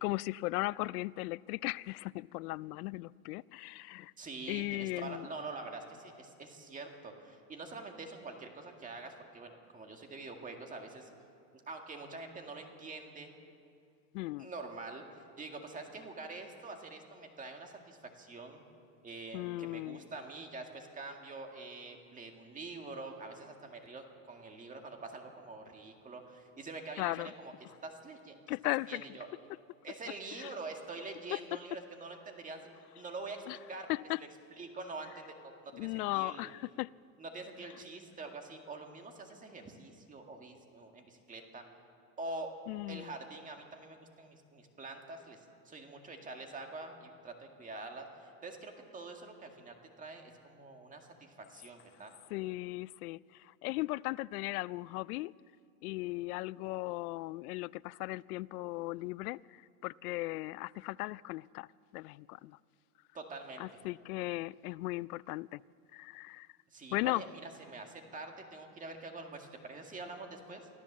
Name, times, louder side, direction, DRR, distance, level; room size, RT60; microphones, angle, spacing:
voice 1, 0.0-4.1 4.5-5.3 14.1-14.5 19.3-20.0 27.0-27.3 28.5-29.0 30.4-30.5 31.3-31.6 33.5-33.6 33.9-34.2 35.7-36.9 42.7-43.1 52.3-55.3 55.8-61.7 61.9-62.6 63.6-65.6 65.9-66.5 66.9-67.2, left 21 dB, 80° left, 20 dB, 0.5 m, -37 dB
voice 2, 4.2-11.1 11.7-13.3 14.4-18.6 19.0-27.5 27.8-28.4 28.9-29.3 29.8-32.6 32.9-33.9 34.6-36.5 37.2-41.6 42.2-42.6 42.9-45.4 45.7-52.1 63.1-63.6 66.7-70.7, right 3 dB, 15° right, 4 dB, 2.0 m, -45 dB
24.5 x 14.5 x 7.3 m, 2.4 s
supercardioid pair, 145°, 45 cm